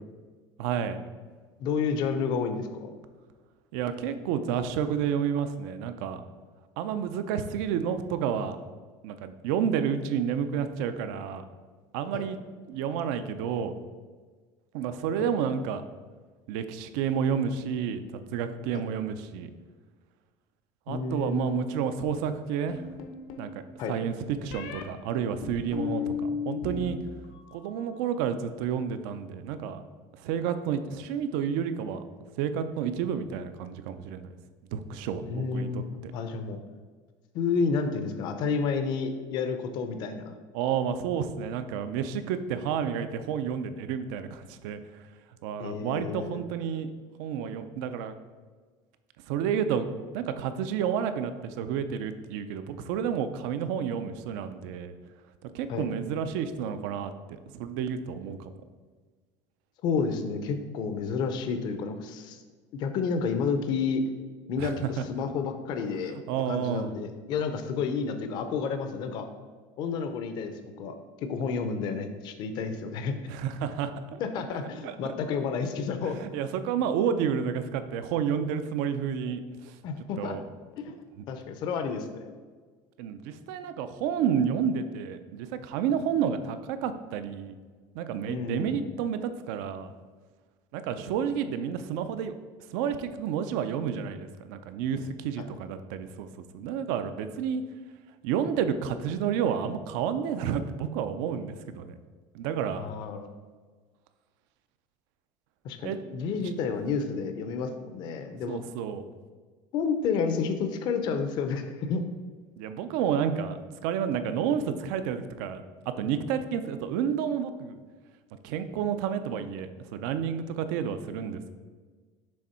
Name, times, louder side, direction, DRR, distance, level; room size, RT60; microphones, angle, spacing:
voice 1, 0.6-1.0 3.7-6.2 6.8-8.6 9.0-11.4 11.9-12.4 12.7-13.7 14.7-15.8 16.5-18.0 18.3-19.5 20.9-22.8 23.4-23.6 23.9-27.0 27.5-29.8 30.2-32.0 32.4-34.3 34.7-36.1 40.5-44.8 45.4-46.9 47.2-48.1 49.3-49.9 50.1-54.9 55.5-57.1 57.5-58.4 64.6-65.0 66.3-66.9 73.3-74.2 74.8-75.1 76.2-79.7 80.2-80.4 83.0-87.5 87.9-89.9 90.7-92.3 92.7-96.3 96.5-97.6 98.2-101.9 102.3-102.9 105.8-106.0 106.2-106.3 108.5-109.0 112.6-115.6 116.0-117.8 118.4-121.5, right 8 dB, 75° right, 10 dB, 0.5 m, -30 dB
voice 2, 1.6-2.9 12.1-12.2 18.7-18.8 20.9-21.6 23.8-23.9 35.2-36.6 37.3-40.3 45.6-46.4 55.7-55.9 59.8-62.4 62.7-64.0 64.5-66.2 66.5-69.3 69.8-73.2 74.2-76.2 79.8-80.4 80.7-80.9 81.3-82.3 88.3-88.9 95.4-95.5 102.8-103.3 105.6-108.6 109.7-112.0, left 5 dB, 45° left, 7 dB, 0.5 m, -30 dB
sound 1, 22.7-23.5 24.5-24.8 25.4-27.0 27.2-27.8, left 6 dB, 75° left, 0.7 m, -34 dB
6.4 x 3.6 x 4.3 m, 1.4 s
cardioid pair, 165°, 10 cm